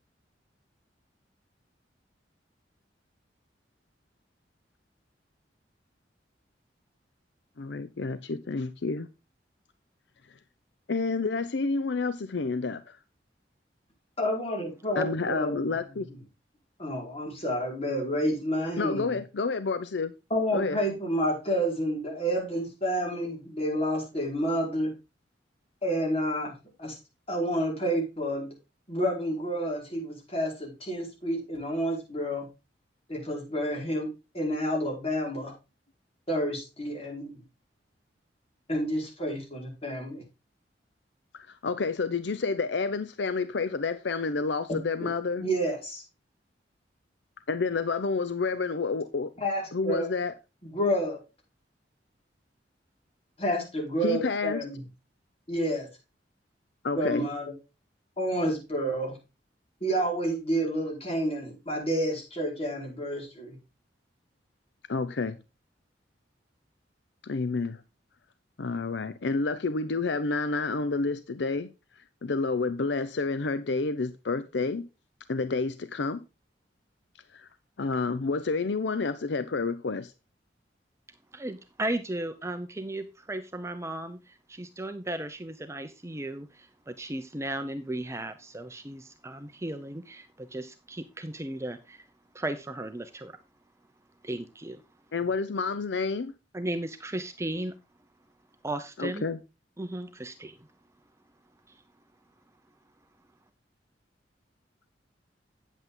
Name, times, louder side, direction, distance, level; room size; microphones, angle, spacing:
voice 1, 7.6-9.1 10.9-13.0 15.0-16.1 18.8-20.1 20.5-20.8 41.3-45.5 47.5-49.3 49.7-50.3 54.0-54.6 56.8-57.3 64.9-65.4 67.2-67.8 68.6-74.9 75.3-76.2 77.3-77.5 77.8-80.1 95.1-96.3 99.0-99.4, left 4 dB, 70° left, 0.6 m, -29 dB
voice 2, 14.2-15.7 16.1-16.2 16.8-19.2 20.3-24.9 25.8-26.5 26.8-27.0 27.3-28.5 28.9-32.4 33.1-34.1 34.3-35.5 36.3-37.4 38.7-40.2 44.7-45.1 45.4-46.0 49.4-50.1 50.6-51.2 53.4-54.8 55.5-55.9 56.9-57.5 58.2-59.2 59.8-63.6, equal, 35° left, 4.8 m, -29 dB
voice 3, 81.3-92.0 92.3-93.4 94.2-94.8 96.5-97.7 98.6-99.2 99.8-100.6 101.7-101.8, right 1 dB, 15° right, 0.7 m, -35 dB
9.2 x 8.2 x 3.8 m
head